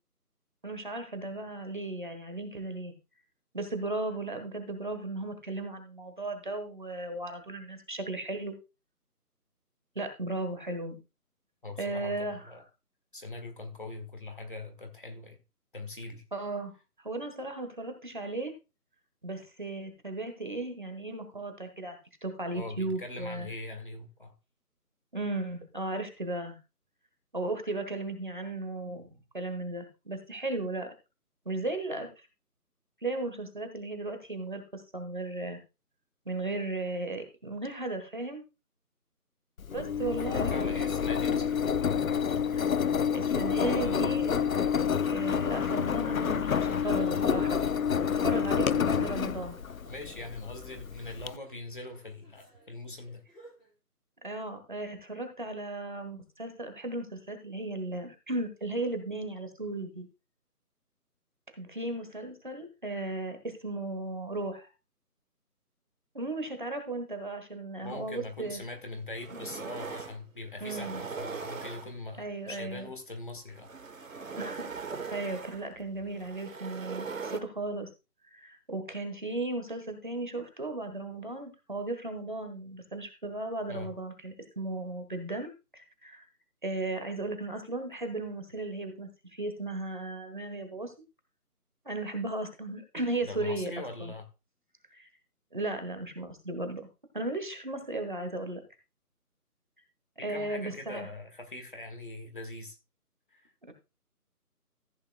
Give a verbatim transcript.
أنا مش عارفة ده بقى ليه، يعني عاملين كده ليه؟ بس برافو، لأ بجد برافو إن هُم اتكلموا عن الموضوع ده و وعرضوه للناس بشكل حلو. لأ برافو حلو. هو بصراحة آآ كان السيناريو كان قوي وكل حاجة كانت حلوة يعني، تمثيل. آه، هو أنا الصراحة ما اتفرّجتش عليه، بس تابعت إيه، يعني إيه مقاطع كده على التيك توك، على هو اليوتيوب بيتكلم عن إيه يعني و إمم، آه عرفت بقى، أو أختي بقى كلمتني عنه وكلام من ده، بس حلو لأ، مش زي الأفلام والمسلسلات اللي هي دلوقتي من غير قصة، من غير من غير من غير هدف، فاهم؟ بس اتفرّجت على إيه والله. السنة دي مثلًا؟ السنة دي آآ لأ في رمضان أنا ما باحبش أتفرّج الصراحة، باتفرّج عليه بس بعد رمضان. ماشي يعني أنا قصدي من اللي هُم بينزلوا في ال في الموسم ده. آه، آآ اتفرّجت على مسلسل باحب المسلسلات اللي هي ال اللي هي لبناني على سوري دي. كان في مسلسل آآ اسمه روح. المهم مش هتعرفه أنت بقى عشان هو ممكن بُص أكون سمعت من بعيد بس آه، عشان بيبقى في زحمة إمم. فممكن يكون ما أيوه، مش هيبان أيوه. وسط المصري آه. أيوه كان لأ كان جميل عجبني قصته خالص. وكان في مسلسل تاني شُفته بعد رمضان، هو جه في رمضان بس أنا شُفته بقى بعد آه. رمضان، كان اسمه بالدم. آآ عايزة أقول لك أنا أصلًا باحب الممثلة اللي هي بتمثل فيه اسمها ماغي أبو غصن، أنا باحبها أصلًا هي ده سورية مصري أصلًا. والّا؟ لأ، لأ مش مصري برضه، أنا ما ليش في المصري أوي عايزة أقول لك. في كام آآ حاجة بس ع كده خفيفة يعني لذيذ.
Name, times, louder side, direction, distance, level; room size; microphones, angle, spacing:
voice 1, 0.6-2.9 3.5-8.5 9.9-10.9 11.8-12.5 16.3-16.7 17.0-18.5 19.2-23.5 25.1-26.6 27.3-29.0 29.3-30.9 31.4-32.3 33.0-35.6 36.3-38.4 39.7-40.8 42.5-44.7 45.0-47.6 48.1-49.6 54.2-60.1 61.6-64.7 66.1-68.6 70.6-71.0 72.2-72.9 74.4-77.9 78.3-86.2 86.6-90.9 91.8-94.1 94.9-95.1 95.5-96.9 97.1-98.6 100.2-101.1 103.7-103.8, right 2 dB, 30° right, 1.3 m, -36 dB
voice 2, 11.6-12.6 13.1-15.4 15.7-16.2 22.5-24.3 40.0-41.6 43.6-44.1 48.3-48.5 49.9-53.2 67.8-73.7 74.0-74.3 83.7-83.9 93.3-94.3 100.2-102.8 103.3-103.5, left 2 dB, 35° left, 1.6 m, -42 dB
Engine, 39.6-51.3, left 7 dB, 60° left, 0.6 m, -28 dB
Laughter, 46.2-53.7, right 1 dB, 5° left, 4.3 m, -53 dB
sound 1, 68.5-68.6 69.0-70.2 70.6-72.2 73.4-77.4, right 5 dB, 55° right, 1.3 m, -40 dB
14.5 x 8.7 x 2.2 m
figure-of-eight pair, 175°, 47 cm